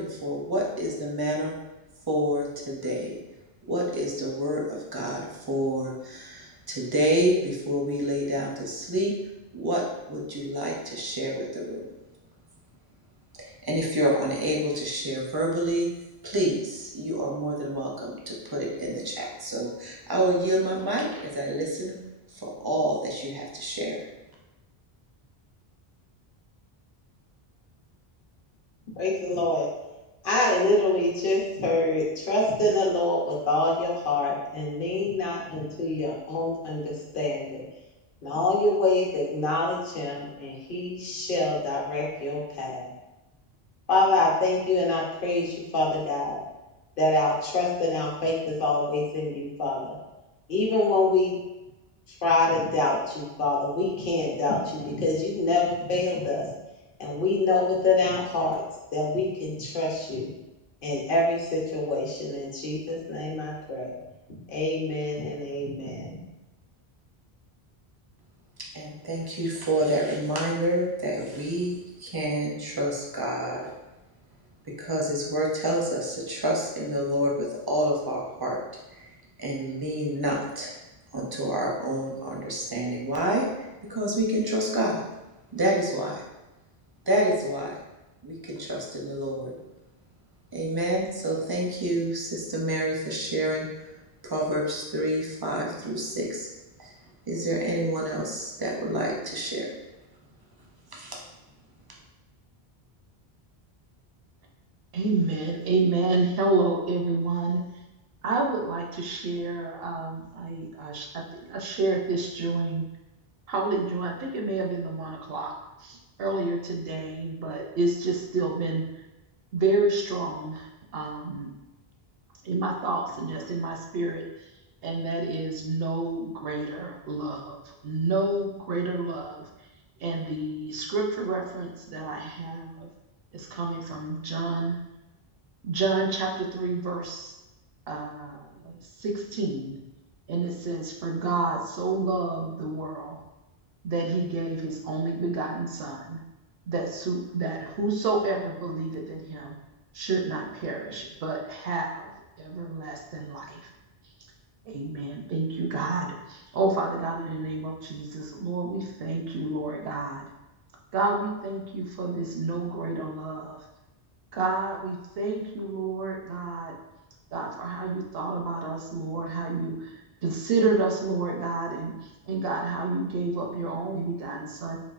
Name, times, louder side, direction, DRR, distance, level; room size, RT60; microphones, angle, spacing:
voice 1, 0.0-1.6 2.1-3.2 3.7-9.2 9.5-11.9 13.4-15.9 16.2-22.0 22.3-24.0 68.6-73.7 74.6-78.6 78.9-79.1 79.4-80.7 81.1-85.0 85.5-86.2 87.1-87.8 88.2-89.6 90.5-93.9 94.2-96.5 96.8-97.0 97.3-99.7 100.9-101.2, right 1 dB, 30° right, -2 dB, 0.4 m, -28 dB
voice 2, 28.9-29.7 30.2-37.7 38.2-42.9 43.9-46.4 47.0-50.0 50.5-51.3 52.1-56.5 57.0-58.6 58.9-60.3 60.8-64.0 64.3-66.2, left 2 dB, 60° left, -3 dB, 1.0 m, -26 dB
voice 3, 104.9-107.6 108.2-112.9 113.5-115.5 115.8-118.8 119.5-121.5 122.4-124.5 124.8-129.5 130.0-132.9 133.3-134.8 135.6-137.4 137.9-139.8 140.3-143.2 143.8-146.2 146.7-149.6 149.9-152.1 152.4-153.6 154.7-160.2 160.9-163.6 164.3-166.8 167.3-174.8, right 3 dB, 70° right, 1 dB, 0.8 m, -29 dB
4.0 x 2.5 x 2.4 m, 1.0 s
omnidirectional pair, 1.0 m